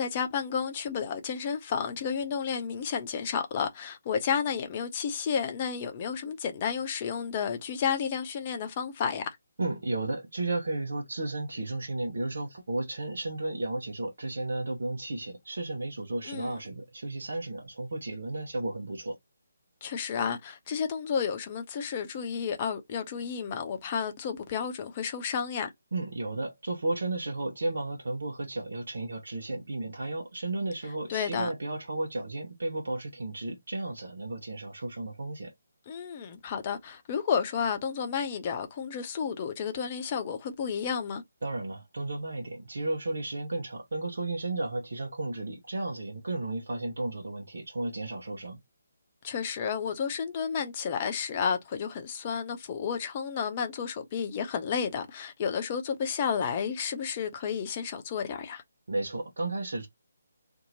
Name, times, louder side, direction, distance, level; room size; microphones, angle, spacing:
voice 1, 0.0-9.2 16.2-16.6 19.8-25.7 31.1-31.5 35.9-41.2 49.2-58.6, left 6 dB, 30° left, 0.7 m, -31 dB
voice 2, 9.6-19.2 25.9-35.5 41.4-48.6 58.9-59.9, right 2 dB, 60° right, 1.0 m, -33 dB
2.8 x 2.6 x 4.0 m
figure-of-eight pair, 145°, 0 cm